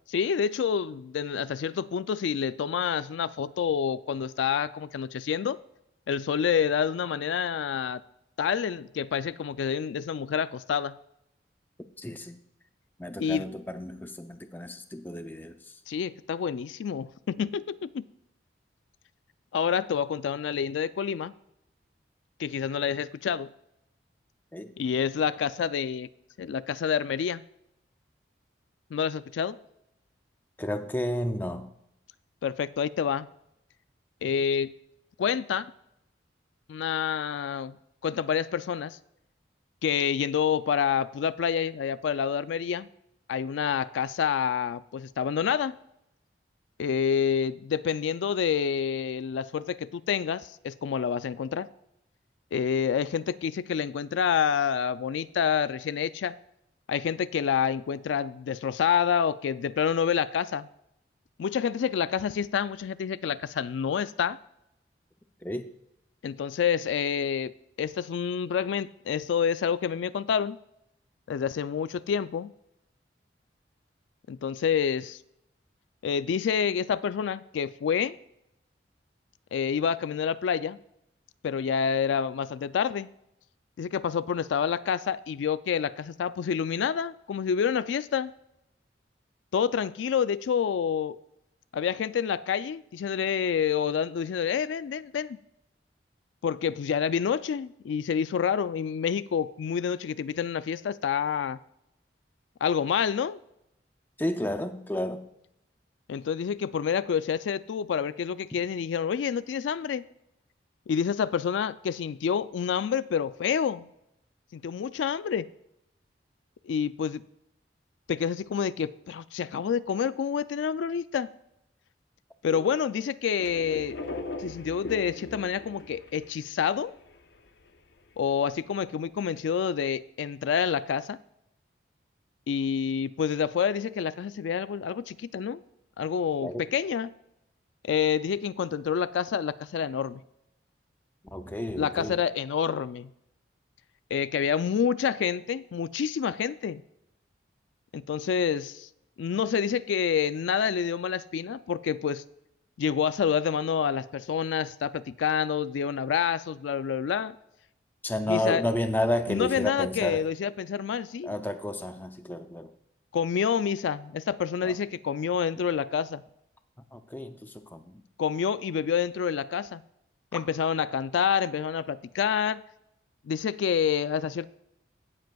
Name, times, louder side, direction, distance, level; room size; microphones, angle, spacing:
voice 1, 0.1-5.6 6.1-8.0 8.4-11.0 13.2-13.4 15.9-18.1 19.5-21.3 22.4-23.5 24.8-26.1 26.4-27.4 28.9-29.6 32.4-33.3 34.2-34.7 35.2-35.7 36.7-37.8 38.0-39.0 39.8-42.9 43.3-45.8 46.8-51.7 52.5-56.4 56.9-60.7 61.4-64.4 66.2-67.5 67.8-70.6 71.3-72.5 74.3-75.2 76.0-78.2 79.5-80.8 81.4-83.1 83.8-88.3 89.5-91.2 91.7-95.4 96.4-101.6 102.6-103.4 106.1-110.0 110.9-113.9 114.5-115.5 116.6-117.2 118.1-121.3 122.4-124.0 124.4-126.9 128.2-131.2 132.5-135.6 136.0-137.1 137.9-140.2 141.8-143.1 144.1-146.8 147.9-148.9 149.2-152.2 152.8-157.3 158.3-158.6 159.3-161.3 163.1-166.2 168.2-169.8 170.3-172.6 173.3-174.5, left 7 dB, 85° left, 0.3 m, -28 dB
voice 2, 12.0-12.4 13.0-15.6 24.5-24.7 30.6-31.7 65.4-65.7 104.2-105.3 136.4-136.6 141.3-142.2 158.0-160.2 161.2-162.7 164.6-164.7 166.9-168.0 170.3-170.4, left 1 dB, 10° left, 0.5 m, -31 dB
sound 1, 123.4-128.4, left 2 dB, 65° left, 0.7 m, -40 dB
17.0 x 7.7 x 2.3 m
head